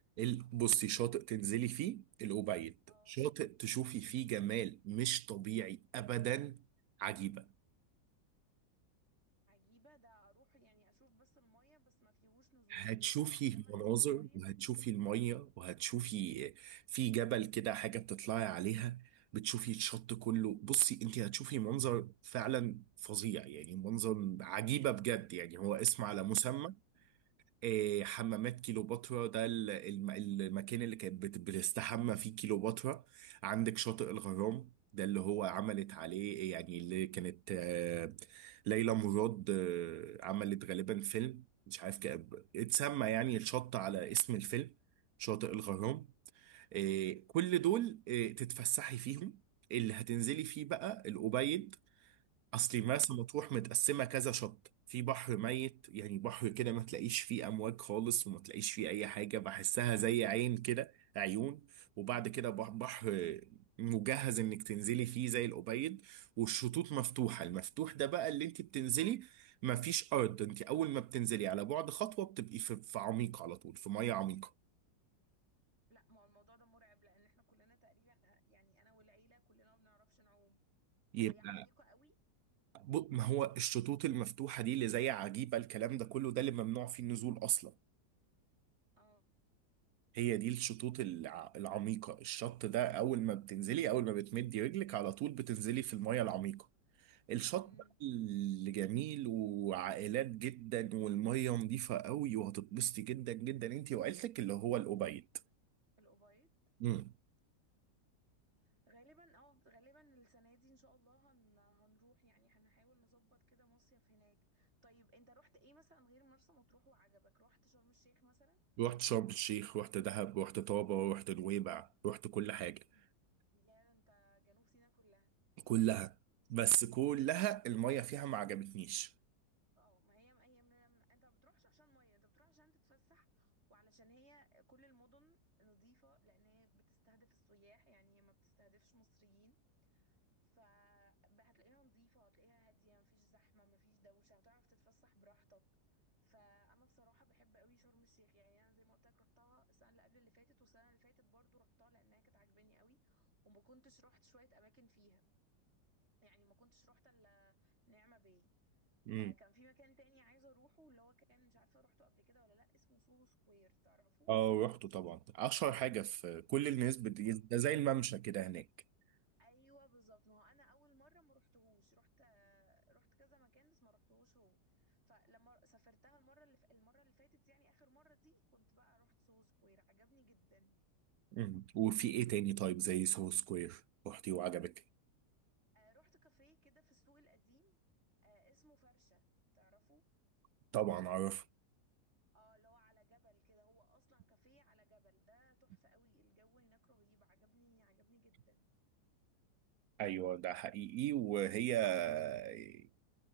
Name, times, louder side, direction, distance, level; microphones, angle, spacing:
voice 1, 0.2-2.7 3.1-6.6 7.0-7.5 12.7-26.7 27.6-44.7 45.2-46.1 46.4-49.4 49.7-51.8 52.5-54.6 54.9-63.5 63.8-74.5 81.1-81.6 82.7-87.7 90.1-96.7 97.1-97.7 98.0-105.3 106.8-107.1 118.8-122.8 125.7-126.1 126.5-129.1 159.1-159.3 164.3-168.7 181.3-184.7 190.7-191.4 200.0-203.0, right 13 dB, 70° right, 0.9 m, -37 dB
voice 2, 9.5-13.0 13.4-14.4 26.4-27.1 75.9-80.6 81.2-82.2 89.0-89.2 97.6-98.0 106.0-106.5 108.6-118.6 122.9-123.1 123.5-125.3 129.8-139.6 139.9-140.2 140.5-145.6 146.2-155.2 156.2-158.5 159.2-164.3 167.2-167.4 169.4-180.9 185.7-187.8 188.2-189.2 189.5-190.0 192.3-198.7, right 1 dB, 35° right, 7.2 m, -68 dB
omnidirectional pair, 1.9 m